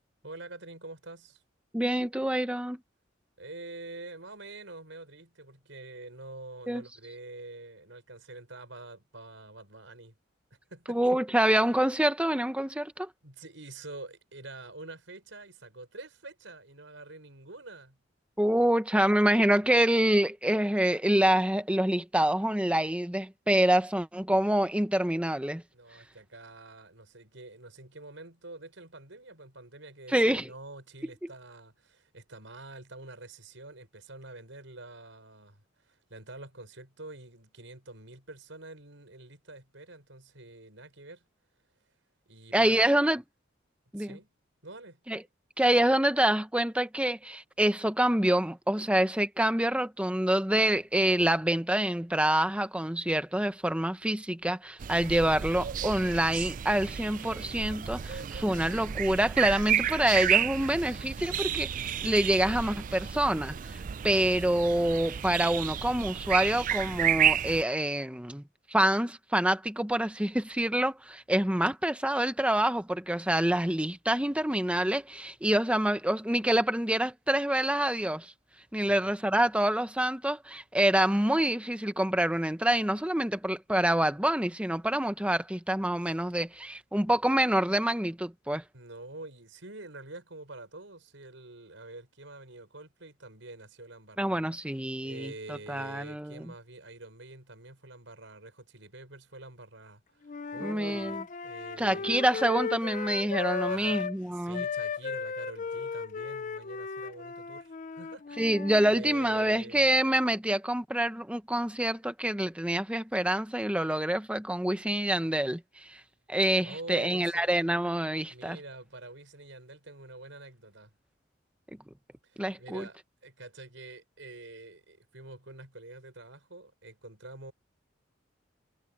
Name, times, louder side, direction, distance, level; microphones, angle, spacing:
voice 1, 0.2-1.4 3.4-10.2 10.7-11.0 13.2-18.0 25.7-41.2 42.3-42.9 44.0-44.3 44.6-45.0 78.8-79.1 88.7-94.4 95.0-102.1 103.6-104.0 104.3-108.6 108.9-109.9 116.6-117.5 118.3-120.9 122.2-127.5, right 2 dB, 75° right, 6.0 m, -46 dB
voice 2, 1.7-2.8 6.7-6.8 10.9-13.1 18.4-25.6 30.1-30.5 42.5-43.2 43.9-44.2 45.1-45.2 45.6-68.4 68.7-78.3 78.7-88.6 94.2-96.5 100.6-101.2 101.8-104.6 108.4-115.6 115.9-116.0 116.3-118.6 122.4-122.9, right 1 dB, 5° right, 1.1 m, -26 dB
Forrest Ambience, 54.8-67.6, right 9 dB, 45° right, 0.4 m, -31 dB
Wind instrument woodwind instrument, 100.3-104.2 104.5-108.9, left 5 dB, 40° left, 0.6 m, -35 dB
head